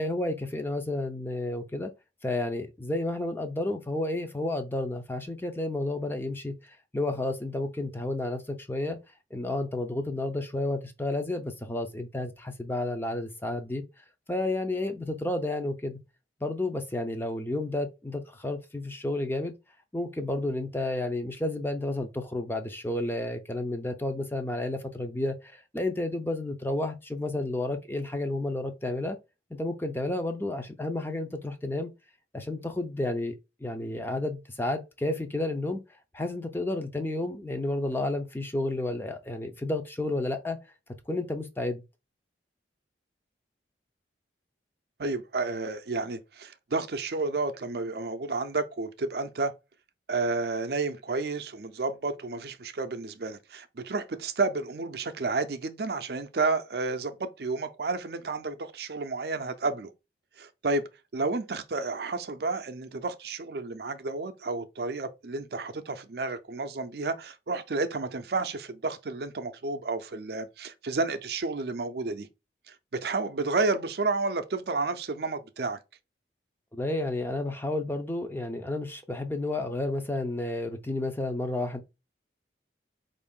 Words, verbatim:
هو هيكافئنا مثلًا وكده، فيعني زي ما إحنا بنقدّره فهو إيه، فهو قدّرنا، فعشان كده تلاقي الموضوع بدأ يمشي، اللي هو خلاص أنت ممكن تهوّن على نَفْسك شوية، إن آه أنت مضغوط النهارده شوية وهتشتغل أزيد، بس خلاص أنت هتتحاسب بقى على ال عدد الساعات دي، فيعني إيه، بتتراضى يعني وكده. برضه بس يعني لو اليوم ده أنت اتأخّرت فيه في الشغل جامد، ممكن برضه إن أنت يعني مش لازم بقى أنت مثلًا تخرج بعد الشغل كلام من ده، تقعد مثلًا مع العيلة فترة كبيرة، لأ أنت يا دوب بس بتروّح تشوف مثلًا اللي وراك إيه الحاجة المهمة اللي وراك تعملها، أنت ممكن تعملها برضه عشان أهم حاجة إن أنت تروح تنام، عشان تاخد يعني يعني عدد ساعات كافي كده للنوم، بحيث إن أنت تقدر لتاني يوم لإن برضه الله أعلم في شغل والّا يعني في ضغط شغل والّا لأ، فتكون أنت مستعد. طيب آآ يعني ضغط الشغل دوّة لمّا بيبقى موجود عندك وبتبقى أنت آآ نايم كويس ومتضبّط وما فيش مشكلة بالنسبة لك، بتروح بتستقبل الأمور بشكل عادي جدًا عشان أنت آآ ضبّطت يومك وعارف إن أنت عندك ضغط شغل معيّن هتقابله. طيب لو أنت اخت حصل بقى إن أنت ضغط الشغل اللي معاك دوّة أو الطريقة اللي أنت حاططها في دماغك ومنظّم بيها، رُحت لقيتها ما تنفعش في الضغط اللي أنت مطلوب أو في ال في زنقة الشغل اللي موجودة دي، بتحاول بتغيّر بسرعة والّا بتفضل على نفس النمط بتاعك؟ والله يعني أنا باحاول برضه يعني أنا مش باحب إن هو أغيّر مثلًا روتيني مثلًا مرّة واحدة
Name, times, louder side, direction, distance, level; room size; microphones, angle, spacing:
voice 1, 0.0-1.9 2.2-9.0 9.3-13.8 14.3-16.0 16.4-19.5 19.9-29.2 29.5-31.9 32.3-33.3 33.6-35.8 36.1-40.6 41.1-41.8 76.7-81.8, left 2 dB, 10° left, 0.5 m, -31 dB
voice 2, 45.0-49.5 50.1-59.9 60.4-60.8 61.1-72.3 72.7-75.8, right 3 dB, 60° right, 0.5 m, -31 dB
4.6 x 2.6 x 3.6 m
head